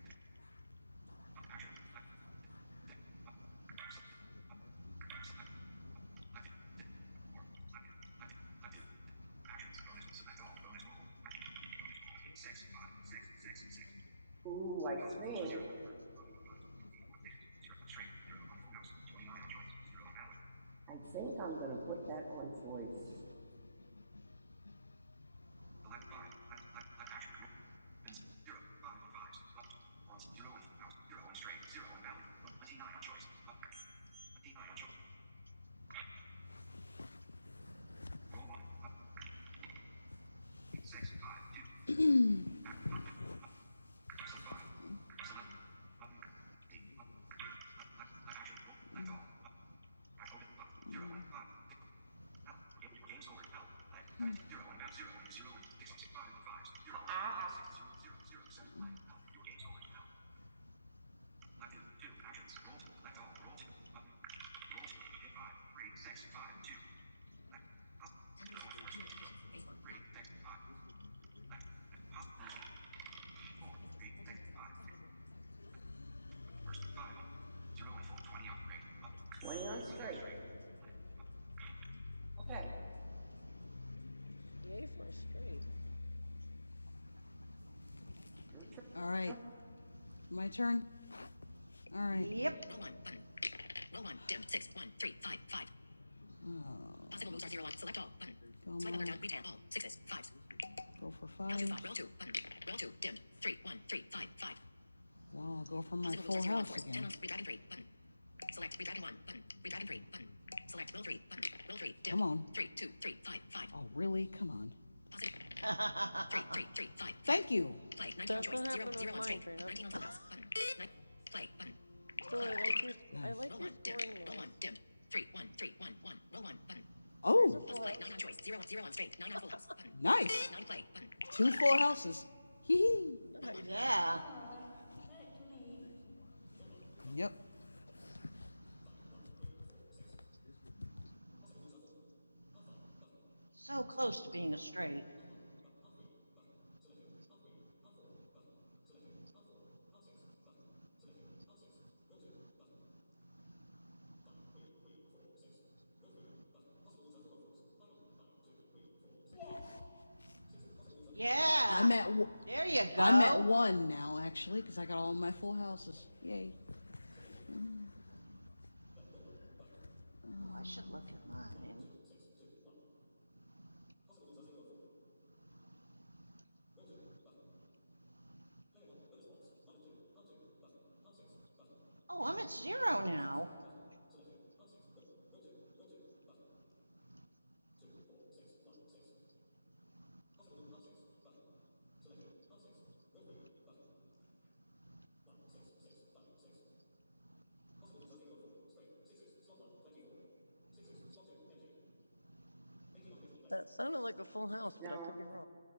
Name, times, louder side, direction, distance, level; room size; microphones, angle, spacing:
voice 1, 1.5-2.0 2.9-3.0 3.8-4.0 5.0-5.3 6.3-6.5 7.3-7.4 7.7-7.9 8.2-8.3 8.6-8.8 9.4-13.9 14.4-16.6 16.9-20.3 20.9-22.9 25.8-27.5 28.0-28.2 28.4-29.7 30.1-33.8 34.1-34.9 35.9-36.0 38.3-38.6 39.2-39.3 40.8-41.7 42.9-43.0 43.4-43.5 44.1-44.7 45.1-45.5 46.0-46.2 46.7-46.8 47.4-47.7 48.0-49.3 50.2-51.5 52.4-60.1 61.6-63.6 63.9-66.8 68.0-68.1 68.4-69.3 69.8-70.6 71.5-71.6 72.1-74.7 76.7-77.2 77.7-80.4 81.6-81.9 82.5-82.7 88.5-88.8 89.2-89.4 204.8-205.4, right 4 dB, 15° right, 3.0 m, -49 dB
voice 2, 2.5-2.8 4.5-4.9 5.8-6.4 6.9-7.8 13.0-13.2 16.7-17.3 18.5-18.7 23.4-23.5 23.8-24.4 24.6-24.9 36.5-38.5 40.5-40.9 41.9-43.4 44.8-45.0 48.9-49.2 50.9-51.3 54.2-54.4 58.6-59.0 67.4-67.5 68.4-68.6 68.9-69.0 69.5-70.0 71.0-71.6 73.8-74.0 74.3-74.4 74.9-77.0 77.5-77.9 80.7-82.5 83.2-84.8 85.5-89.3 89.8-89.9 90.2-91.3 91.7-92.3 92.8-104.6 105.3-107.9 108.4-114.7 115.1-115.7 116.3-119.4 119.7-120.9 121.3-124.8 125.1-126.9 127.2-132.3 132.6-133.7 135.0-135.1 136.2-136.3 137.0-138.5 139.0-139.1 140.4-141.1 161.7-162.3 163.0-168.4 170.2-171.4, left 3 dB, 65° left, 0.6 m, -39 dB
voice 3, 84.5-85.7 118.3-120.4 121.3-121.4 122.3-122.9 123.2-124.5 127.3-128.1 129.3-129.8 133.3-133.7 203.5-205.4, left 1 dB, 85° left, 1.0 m, -43 dB
voice 4, 92.1-92.6 115.6-116.6 133.6-134.2 143.6-145.0 161.2-161.9 162.5-163.4 170.4-171.0 171.3-171.9 182.1-183.5, right 1 dB, 85° right, 1.4 m, -35 dB
voice 5, 134.1-134.8 135.0-135.8 136.6-137.2 138.8-140.1 141.3-141.9 142.5-143.2 143.9-144.0 144.5-144.7 145.2-145.4 145.6-146.5 146.8-148.5 148.9-149.6 149.9-150.1 150.4-150.6 151.0-151.8 152.1-152.7 154.3-155.6 156.0-159.8 160.5-161.4 165.3-165.5 166.0-166.5 167.1-167.4 169.0-169.7 171.5-172.8 174.1-174.8 176.8-177.4 178.7-181.7 182.3-182.4 183.6-183.8 184.1-185.0 185.3-186.4 187.8-189.1 190.4-191.4 192.0-192.8 193.1-193.8 195.3-196.6 197.8-200.2 200.7-201.7 202.9-203.6 204.6-204.7, left 2 dB, 5° left, 7.8 m, -60 dB
26.5 x 23.5 x 9.2 m
figure-of-eight pair, 150°, 0 cm